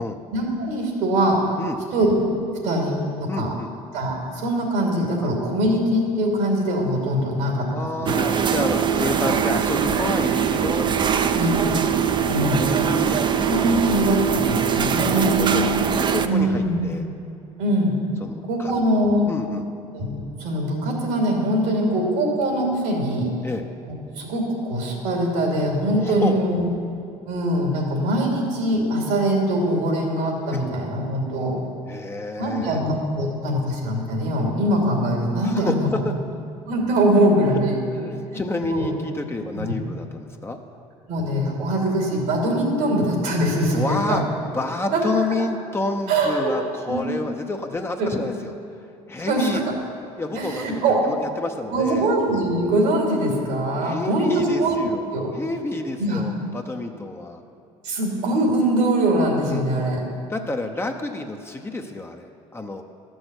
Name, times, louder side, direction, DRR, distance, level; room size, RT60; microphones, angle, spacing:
voice 1, 0.3-1.4 1.9-2.1 2.6-3.5 3.9-8.2 11.3-11.7 12.3-12.6 13.5-15.6 16.2-16.9 17.6-17.9 18.5-19.3 19.9-23.3 24.2-26.7 27.3-31.6 32.4-35.9 36.7-37.8 38.6-38.9 39.5-39.6 41.1-44.2 44.9-45.0 46.1-46.5 46.9-47.1 48.0-48.1 49.2-49.7 50.3-51.0 51.7-55.3 56.0-56.2 57.8-60.0, right 1 dB, 90° right, -1 dB, 2.7 m, -22 dB
voice 2, 3.3-3.7 7.7-11.4 12.2-13.5 15.1-15.6 16.0-17.0 18.2-18.7 19.3-19.6 23.4-23.6 26.0-26.4 30.5-30.6 31.9-32.8 35.4-35.7 36.0-36.4 37.5-37.6 37.9-40.6 43.7-44.2 44.5-48.5 49.1-49.7 50.2-52.1 53.8-55.0 55.3-57.4 59.5-59.7 60.3-62.8, left 2 dB, 20° left, 4 dB, 0.8 m, -29 dB
sound 1, 8.1-16.3, right 7 dB, 35° right, 0.6 m, -22 dB
12.0 x 6.3 x 8.0 m, 2.6 s
cardioid pair, 95°, 13 cm